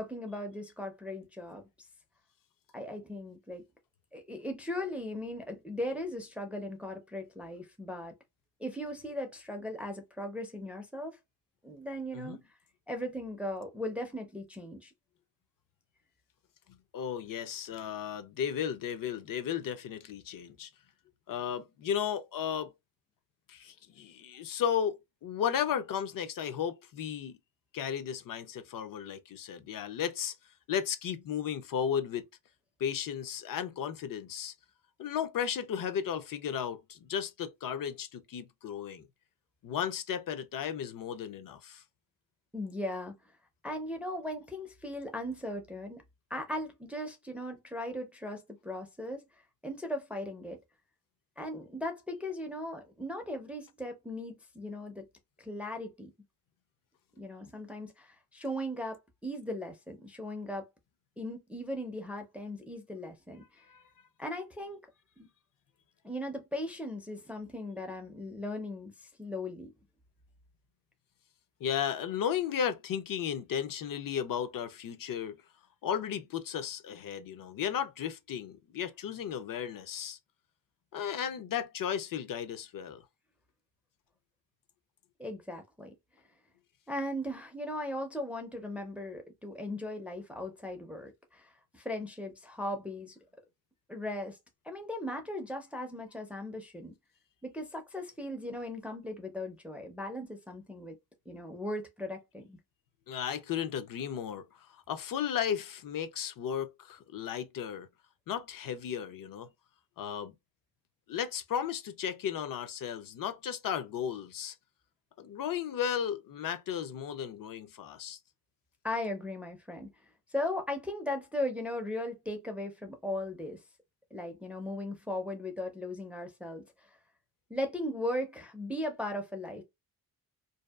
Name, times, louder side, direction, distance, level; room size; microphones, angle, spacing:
voice 1, 0.0-1.9 2.7-3.6 4.1-8.1 8.6-11.2 11.6-12.4 12.9-14.9 42.5-43.1 43.6-46.0 46.3-50.6 51.4-55.0 55.4-56.1 57.2-60.7 61.2-63.4 64.2-64.8 65.2-65.3 66.0-69.7 85.2-85.9 86.9-93.2 93.9-94.4 94.6-96.9 97.4-101.0 101.3-102.6 118.8-119.9 120.3-123.6 124.1-127.0 127.5-129.6, left 1 dB, 5° right, 0.4 m, -38 dB
voice 2, 16.9-20.7 21.3-22.7 23.5-27.4 27.7-30.3 30.7-32.3 32.8-34.5 35.0-39.1 39.6-41.8 63.7-63.8 71.6-75.4 75.8-80.2 80.9-83.0 103.1-107.9 108.3-109.5 110.0-110.3 111.1-114.5 115.2-118.2, left 8 dB, 60° left, 0.5 m, -34 dB
2.7 x 2.3 x 2.2 m
wide cardioid pair, 120°, 37 cm